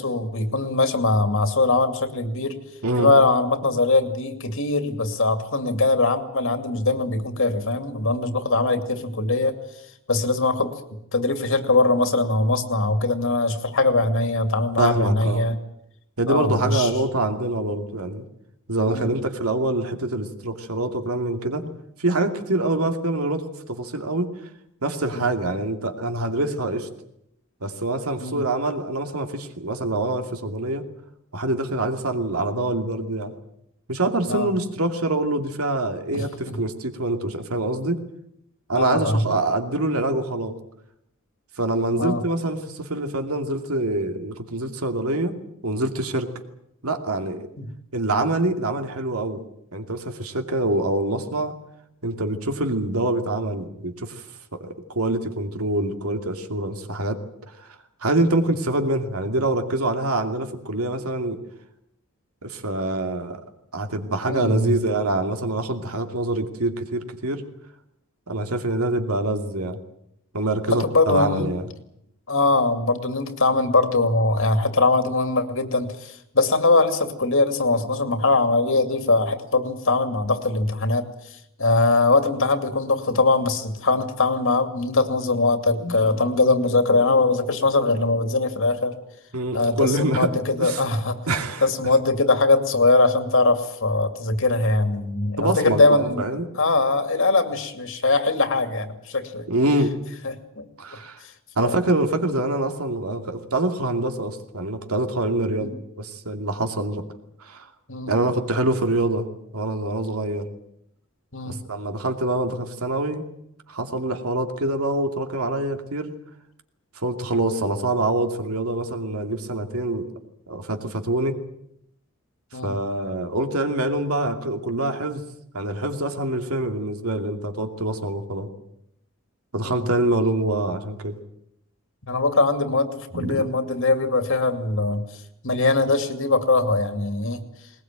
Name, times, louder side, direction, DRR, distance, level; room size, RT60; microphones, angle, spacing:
voice 1, 0.0-2.6 3.0-9.5 10.1-10.7 11.1-15.6 16.3-16.9 18.9-19.1 21.6-21.8 25.1-25.3 28.2-28.4 34.3-34.5 36.1-36.6 38.7-39.2 42.0-42.2 47.6-47.7 64.3-64.8 70.7-71.5 72.3-88.9 89.5-91.2 91.6-96.2 96.6-99.5 100.2-100.7 101.6-101.8 105.6-105.7 107.9-108.1 111.3-111.6 122.5-122.8 129.6-129.9 132.0-135.0 135.4-137.4, left 3 dB, 65° left, 9 dB, 2.6 m, -21 dB
voice 2, 14.8-15.4 16.2-18.2 18.7-21.6 22.0-23.4 23.7-24.3 24.8-26.9 27.6-30.8 31.3-33.3 33.9-38.0 38.7-40.6 41.6-45.3 45.6-46.3 46.8-47.5 47.9-49.4 49.7-51.6 52.0-54.2 54.5-57.2 58.0-61.4 62.4-63.4 63.7-67.4 68.3-69.8 70.3-71.7 89.3-90.3 90.6-90.8 91.3-91.6 95.4-96.5 99.5-100.0 100.8-101.2 101.6-107.0 107.4-107.7 108.1-109.3 109.5-110.5 111.5-113.2 113.7-116.1 117.0-120.1 120.5-121.4 122.6-125.2 125.5-128.5 129.5-131.1 133.1-133.5, right 2 dB, 80° right, 6 dB, 2.6 m, -25 dB
20.5 x 20.0 x 9.1 m, 0.76 s
head